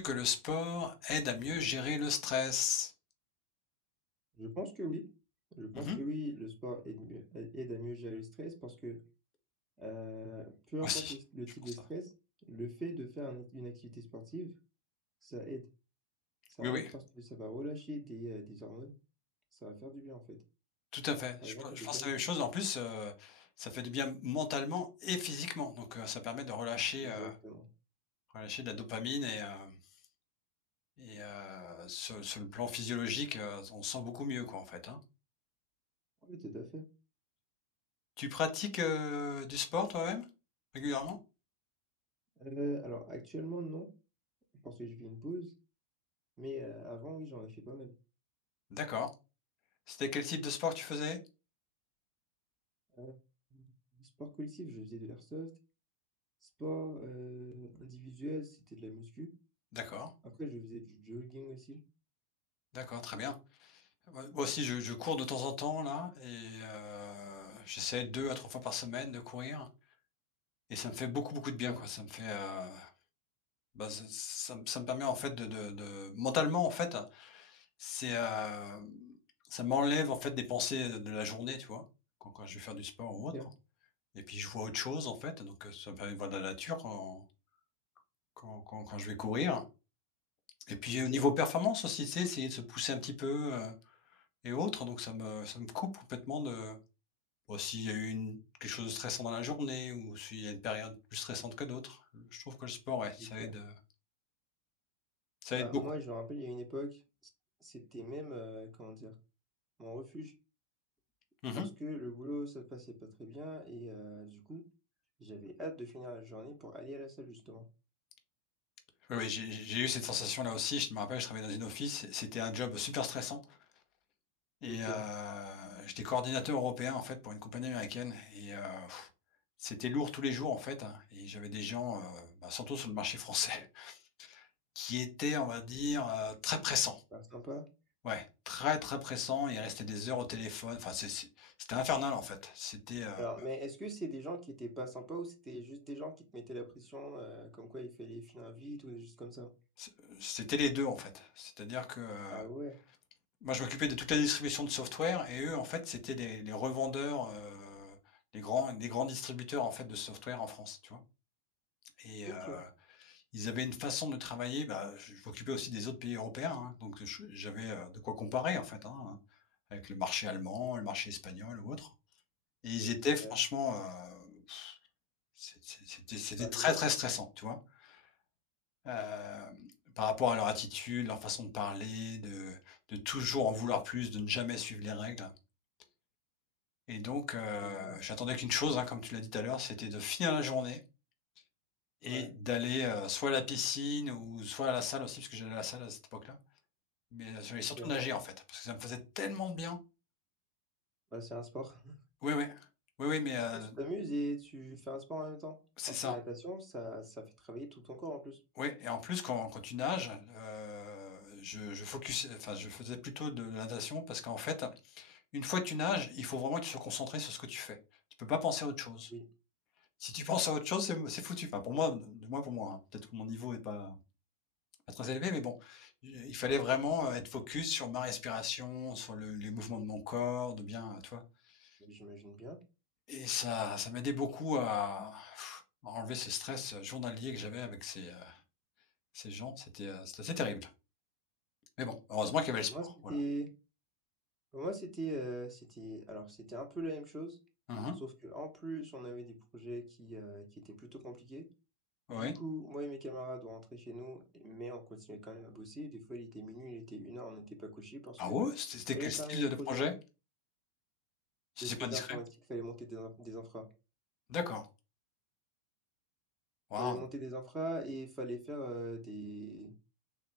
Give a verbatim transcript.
Que le sport aide à mieux gérer le stress? Je pense que oui. Je pense que Mmh. oui, le sport aide mieux aide aide à mieux gérer le stress parce que, heu, peu importe le Aussi, le je type de constate. stress, le fait de faire un une activité sportive, ça aide. Oui, Ça oui, aide parce que ça va relâcher des, heu, des hormones, ça va faire du bien, en fait. tout à fait. Par Je exemple, pen je le pense fait la même chose. En plus, heu, ça fait du bien mentalement et physiquement, donc heu, ça permet de relâcher, heu, exactement. relâcher de la dopamine et heu et heu, sur sur le plan physiologique, heu, on se sent beaucoup mieux, quoi, en fait, hein. Oui, tout à fait. Tu pratiques, heu, du sport toi-même? Régulièrement? Heu, alors actuellement, non, parce que je fais une pause, mais heu, avant, oui, j'en ai fait pas mal. D'accord. C'était quel type de sport que tu faisais? Heu, sport collectif, je faisais de l'airsoft. Sport, heu, individuel, c'était de la muscu. D'accord, Après, je faisais du jogging aussi. d'accord, très bien. Ouais, moi aussi je je cours de temps en temps là et heu, j'essaie deux à trois fois par semaine de courir et ça me fait beaucoup, beaucoup de bien quoi. Ça me fait, heu, bah, ça ça me ça me permet en fait de de de mentalement en fait, c'est, heu, ça m'enlève en fait des pensées de de la journée, tu vois? Quand quand je vais faire du sport ou autre OK. et puis je vois autre chose en fait donc heu, ça me permet de voir de la nature quand quand quand quand je vais courir et puis au niveau performance aussi, tu sais, essayer de se pousser un petit peu, heu et autres donc ça me ça me coupe complètement de. Bon, s'il y a eu une quelque chose de stressant dans la journée ou s'il y a une période plus stressante que d'autres, je trouve que le sport, ouais, ça OK. aide, heu, ça aide Bah, beaucoup. moi, je me rappelle, il y a une époque, c c'était même, heu, comment dire? Mon refuge Mmh. parce que le boulot, ça se passait pas très bien et heu, du coup, j'avais hâte de finir la journée pour aller à la salle, justement. Oui, oui, j'ai j'ai eu cette sensation-là aussi. Je me rappelle, je travaillais dans une office, et c'était un job super stressant et OK. heu, j'étais coordinateur européen, en fait, pour une compagnie américaine et heu, c'était lourd tous les jours, en fait, hein, et j'avais des gens, heu, bah, surtout sur le marché français, qui étaient, on va dire, heu, très pressants. Bah, sympa. Ouais, très, très pressants. Ils restaient des heures au téléphone. Enfin, c'est c'est c'était infernal, en fait. C'était, heu Alors, mais est-ce que c'est des gens qui étaient pas sympas ou c'était juste des gens qui te mettaient la pression, heu, comme quoi il fallait finir vite ou des choses comme ça? C c'était les deux en fait. C'est-à-dire que, heu, Ah ouais, moi je m'occupais de toute la distribution de software et eux en fait c'était les les revendeurs, heu, les grands les grands distributeurs en fait de software en France, tu vois? Et heu, OK. ils avaient une façon de travailler, bah, je je m'occupais aussi des autres pays européens, hein, donc je j'avais, heu, de quoi comparer en fait, hein, avec le marché allemand, le marché espagnol ou autre et ils étaient OK. franchement, heu, c'est c'est c'était c'était Bah, très, très lourd. stressant, tu vois? Hem, par rapport à leur attitude, leur façon de parler, de de toujours en vouloir plus, de ne jamais suivre les règles et donc heu, Mmh. j'attendais qu'une chose, hein, comme tu l'as dit tout à l'heure, c'était de finir la journée et Ouais. d'aller, heu, soit à la piscine ou soit à la salle aussi, parce que j'allais à la salle à cette époque-là. Mais heu, j'allais surtout OK. nager, en fait, parce que ça me faisait tellement de bien. Bah, c'est un sport. Oui, oui. Oui, oui, mais Bah, heu, tu t'amuses et tu fais un sport en même temps. c'est Parce que la ça. natation, ça ça fait travailler tout ton corps en plus. Oui et en plus quand quand tu nages, heu, je je focus enfin, je faisais plutôt de la natation parce qu'en fait, une fois que tu nages, il faut vraiment que tu sois concentré sur ce que tu fais. Tu peux pas penser à autre chose. Oui. Si tu penses à autre chose, c'est c'est foutu. Enfin pour moi, du moins pour moi, hein. Peut-être que mon niveau est pas pas très élevé, mais bon, i il fallait vraiment, heu, être focus sur ma respiration, sur le les mouvements de mon corps, de bien, tu vois? Oui, j'imagine bien. Et ça ça m'aidait beaucoup à à enlever ce stress, journalier que j'avais avec ces, heu, ces gens. C'était, heu, c'était assez terrible. Mais bon, heureusement qu'il y avait le Moi, sport, voilà. c'était moi, c'était, heu, c'était alors c'était un peu la même chose, Mmh mh. sauf qu'en plus, on avait des projets qui, heu, qui étaient plutôt compliqués. Du Oui. coup, moi et mes camarades, on rentrait chez nous, mais on continuait quand même à bosser. Des fois, il était minuit, il était une heure, on n'était pas couchés parce Ah qu'il ouais? C'était c'était fallait quel terminer style le de projet. projet? Si c'est pas C'était de indiscret? l'informatique, fallait monter des in des infras. D'accord. Fallait Waouh! monter des infras et fallait faire, heu, des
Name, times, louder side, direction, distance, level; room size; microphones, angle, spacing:
voice 1, 0.0-2.9 5.7-6.0 10.8-11.1 16.6-16.9 20.9-27.3 28.3-29.8 31.0-35.0 38.2-40.2 40.7-41.2 48.7-49.1 49.9-51.2 59.7-60.1 62.7-63.8 64.1-69.7 70.7-72.9 73.7-79.2 79.5-81.8 82.3-83.3 84.3-87.2 88.4-89.6 90.7-93.7 94.4-96.8 97.5-103.7 105.4-105.8 111.4-111.7 119.1-123.6 124.6-129.1 129.6-134.0 134.3-134.5 134.8-137.0 138.0-143.2 149.8-152.4 153.4-158.0 158.3-161.0 162.0-162.7 163.0-169.2 169.7-171.9 172.6-174.8 175.4-178.0 178.8-179.7 180.0-185.3 186.9-190.8 192.0-196.4 197.1-199.8 202.2-202.6 203.0-203.8 205.8-206.2 208.6-217.8 218.2-219.1 220.0-224.0 224.9-231.2 231.5-231.7 233.1-238.4 239.1-240.7 241.8-242.7 243.0-243.2 247.7-247.9 252.1-252.3 258.2-259.9 261.6-262.2 264.3-264.7 266.7-267.0, left 6 dB, 40° left, 0.8 m, -36 dB
voice 2, 4.4-5.0 5.6-9.0 9.8-12.1 12.5-14.5 15.2-15.6 16.6-16.8 17.3-18.9 19.6-20.4 21.4-22.2 27.0-27.7 36.2-36.8 42.4-43.9 44.6-45.5 46.4-47.9 52.9-53.2 53.5-53.6 54.0-55.5 56.6-59.3 60.4-61.8 71.7-71.8 83.3-83.5 90.9-91.2 103.2-103.5 105.6-107.0 107.6-109.1 109.8-110.3 111.5-114.6 115.2-117.6 124.7-125.0 137.1-137.6 143.2-149.5 152.3-152.8 162.3-162.6 173.2-173.3 176.4-176.8 187.6-188.0 192.0-192.3 197.8-197.9 201.1-202.0 203.8-205.6 205.9-208.4 219.1-219.2 231.8-232.6 242.7-243.5 244.5-247.4 248.0-251.4 252.1-258.4 258.9-259.8 261.6-263.7 266.8-269.7, equal, 15° right, 1.0 m, -42 dB
3.4 x 2.9 x 4.6 m
figure-of-eight pair, 90°, 0 cm